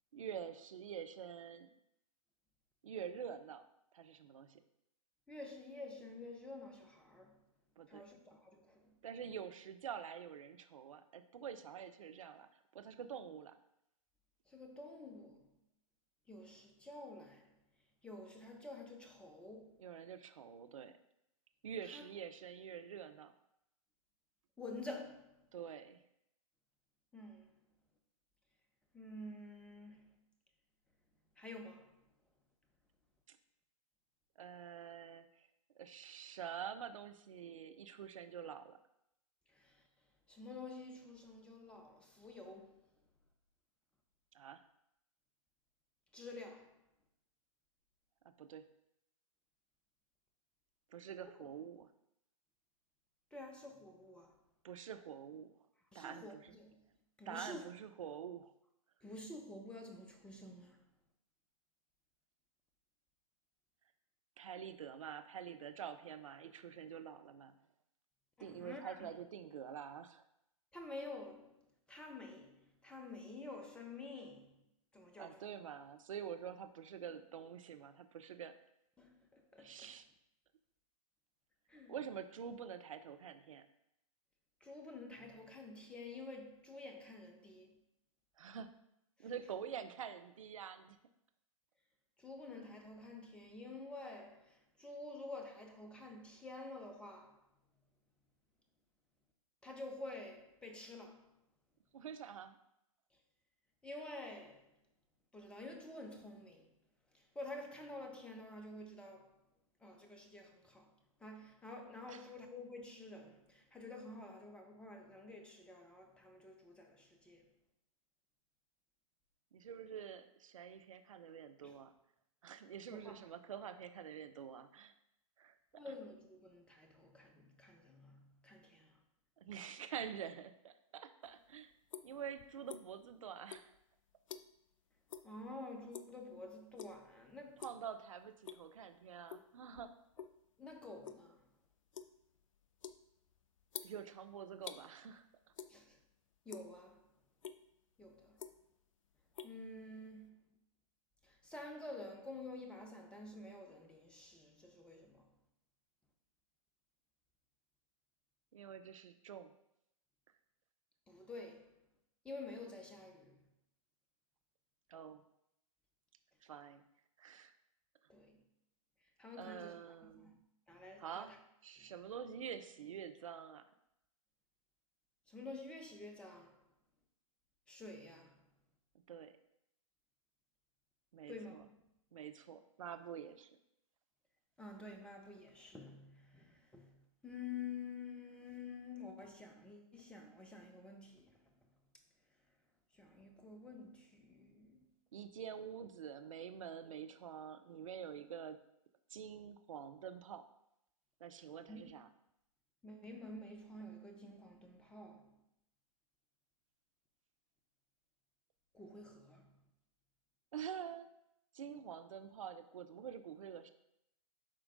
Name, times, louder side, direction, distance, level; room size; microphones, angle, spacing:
voice 1, 0.1-1.7 2.8-3.7 3.9-4.6 7.8-8.0 9.0-13.5 19.8-21.0 21.6-23.3 25.5-26.0 33.3-33.4 34.4-35.5 35.8-38.8 44.3-44.6 48.4-48.6 50.9-51.9 54.6-55.5 55.9-56.5 57.3-58.5 64.4-67.5 68.4-70.2 75.2-78.5 79.6-80.1 81.9-83.7 88.4-88.7 89.2-91.0 101.9-102.6 112.1-112.2 119.5-121.9 122.4-124.9 125.4-125.5 129.4-131.7 132.0-133.7 137.6-140.0 143.8-145.2 158.5-159.5 164.9-165.2 166.4-166.8 167.2-167.5 169.4-170.3 171.0-171.3 171.6-173.6 179.1-179.3 181.1-181.6 182.1-183.5 195.1-198.6 199.1-200.4 201.2-202.1 210.5-211.1 211.5-213.7, right 8 dB, 60° right, 0.7 m, -47 dB
voice 2, 5.3-7.4 7.9-9.0 14.5-15.6 16.3-17.5 18.0-19.8 21.9-22.0 24.6-25.4 27.1-27.7 28.9-30.2 31.4-32.1 39.5-39.8 40.3-42.8 46.1-46.8 51.2-51.5 53.3-54.4 55.9-56.9 57.2-57.7 59.0-60.8 68.4-69.1 70.7-74.6 74.9-75.4 79.0-79.9 81.7-81.9 84.6-87.7 89.2-89.3 92.2-97.4 99.6-101.3 103.8-104.7 105.3-106.7 107.1-109.4 109.8-117.5 121.6-121.7 122.9-123.2 125.8-129.0 135.2-137.6 140.6-141.4 145.7-146.0 146.5-147.1 148.0-148.4 149.4-150.5 151.2-155.3 161.1-161.8 162.2-163.4 168.1-168.5 169.2-169.8 170.0-170.4 170.7-171.4 171.8-171.9 175.3-176.6 177.7-178.4 181.3-181.7 184.6-191.4 192.9-194.9 201.7-201.8 202.8-205.4 208.7-209.6, left 2 dB, 5° left, 0.8 m, -50 dB
sound 1, 131.2-133.1 133.4-134.7 135.1-135.3 135.7-136.2 136.7-137.1 137.5-137.9 138.3-138.8 139.3-140.4 140.7-144.8 145.5-146.1 146.4-147.0 147.4-147.6 148.1-148.8 149.1-150.2, left 8 dB, 60° left, 0.5 m, -50 dB
11.0 x 4.4 x 2.6 m
figure-of-eight pair, 120°, 19 cm